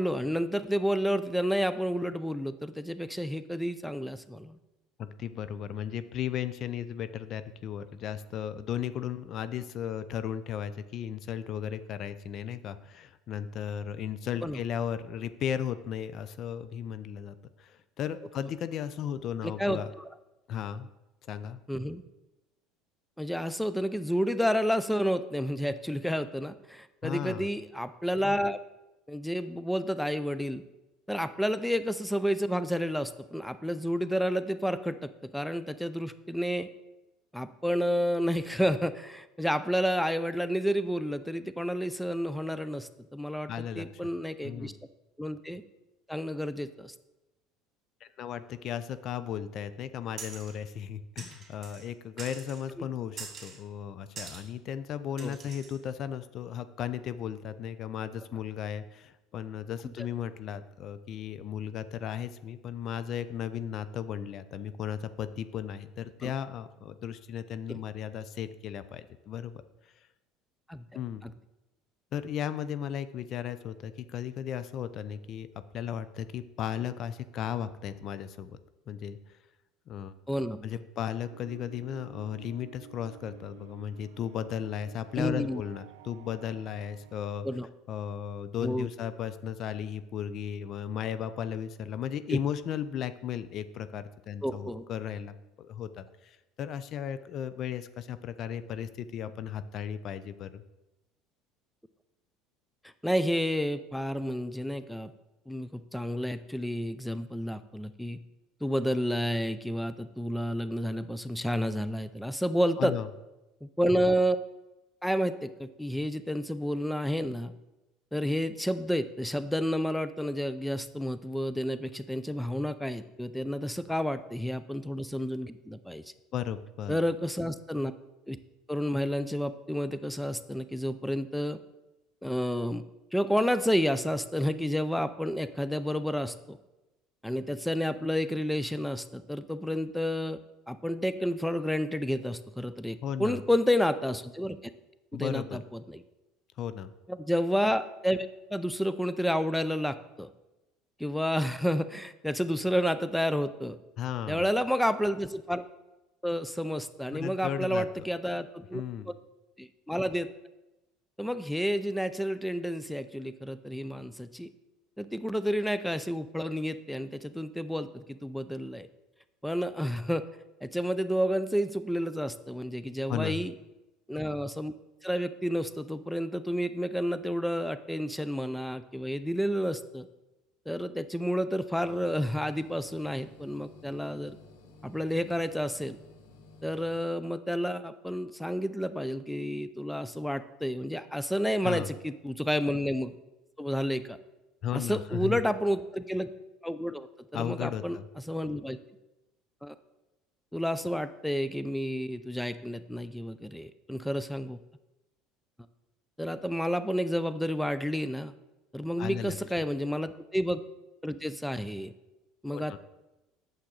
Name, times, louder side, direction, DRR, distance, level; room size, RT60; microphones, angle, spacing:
voice 1, 0.0-4.6 14.4-14.6 19.4-19.8 21.7-22.0 23.2-28.6 29.1-30.6 31.1-36.7 37.3-44.7 45.2-45.6 46.1-46.9 52.8-52.9 55.2-55.3 66.2-66.3 67.7-67.8 70.7-70.9 71.2-71.3 80.3-80.7 85.2-85.6 87.4-87.7 88.6-88.9 92.3-92.4 94.4-94.9 103.0-105.1 105.5-108.2 108.6-112.9 113.6-114.4 115.0-117.5 118.1-126.0 126.9-127.9 128.3-128.4 128.7-131.6 132.2-132.8 133.1-136.6 137.2-140.4 140.7-144.6 145.1-146.0 147.2-150.3 151.0-153.8 154.3-155.6 156.2-158.8 159.6-160.3 161.2-164.5 165.0-168.9 169.4-170.3 170.6-173.5 174.1-174.7 175.0-180.1 180.7-184.4 184.8-186.0 186.6-193.1 193.6-194.2 194.7-196.3 196.6-198.0 198.3-198.8 199.6-199.8 200.5-204.6 206.2-208.3 208.7-210.6 211.0-211.9 212.4-212.8, equal, 5° left, 13 dB, 0.5 m, -30 dB
voice 2, 5.0-19.9 20.5-20.9 21.2-21.6 27.0-27.5 43.5-43.9 44.4-44.7 48.0-69.6 70.9-71.2 72.1-75.5 75.7-78.6 78.9-79.2 79.9-80.1 80.6-87.5 87.9-100.6 112.8-113.1 126.3-127.0 143.0-143.4 145.1-145.6 146.6-146.9 154.0-154.5 157.1-157.9 158.7-159.1 173.1-173.4 191.6-191.9 194.6-195.4 197.3-198.1 209.0-209.4 212.5-212.8, left 9 dB, 55° left, 13 dB, 0.5 m, -35 dB
sound 1, 50.2-50.6 51.2-51.9 52.2-52.6 53.2-53.6 54.2-54.4 55.2-55.8, right 5 dB, 40° right, 2.6 m, -44 dB
sound 2, 81.3-87.4, right 13 dB, 80° right, 0.4 m, -52 dB
sound 3, 181.7-187.0, left 3 dB, 75° left, 1.2 m, -54 dB
8.6 x 7.2 x 3.9 m, 0.99 s
hypercardioid pair, 75°, 0 cm